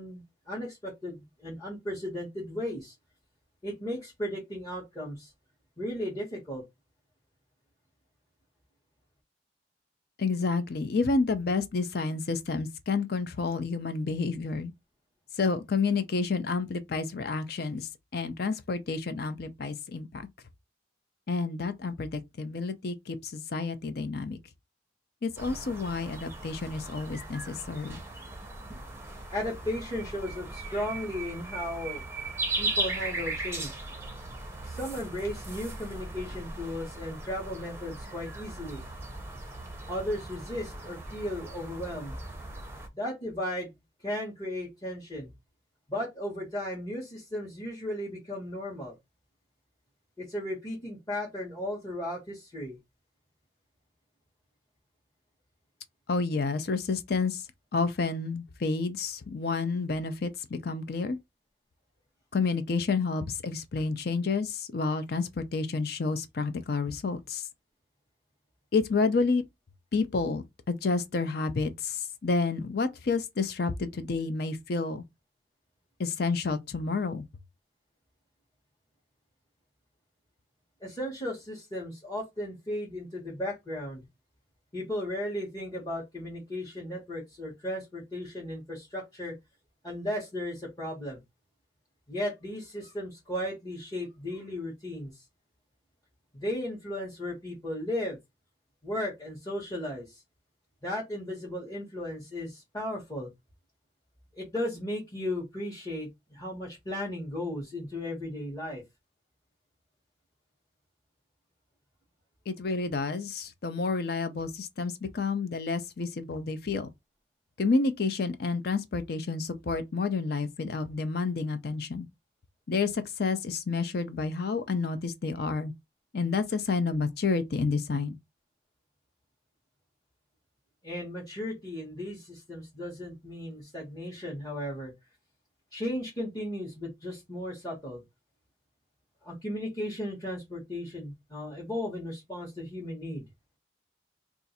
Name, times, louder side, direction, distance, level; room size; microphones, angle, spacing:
voice 1, 0.0-2.9 3.6-5.3 5.8-6.6 29.3-32.0 32.6-33.8 34.6-38.8 39.9-42.1 42.9-45.3 45.9-49.0 50.2-52.8 80.8-84.0 84.7-89.3 89.8-91.2 92.1-95.2 96.3-98.2 98.8-100.2 100.8-103.3 104.3-108.8 130.8-134.9 135.7-138.0 139.2-143.2, left 1 dB, 20° left, 1.1 m, -35 dB
voice 2, 10.2-14.7 15.4-20.2 21.3-24.4 25.2-28.0 56.1-57.4 57.7-61.2 62.3-67.5 68.7-69.4 69.9-75.0 76.0-77.2 112.5-116.9 117.6-122.1 122.7-125.7 126.1-128.2, left 4 dB, 55° left, 0.5 m, -30 dB
sound 1, 25.4-42.9, right 2 dB, 15° right, 0.6 m, -38 dB
2.5 x 2.4 x 4.0 m
head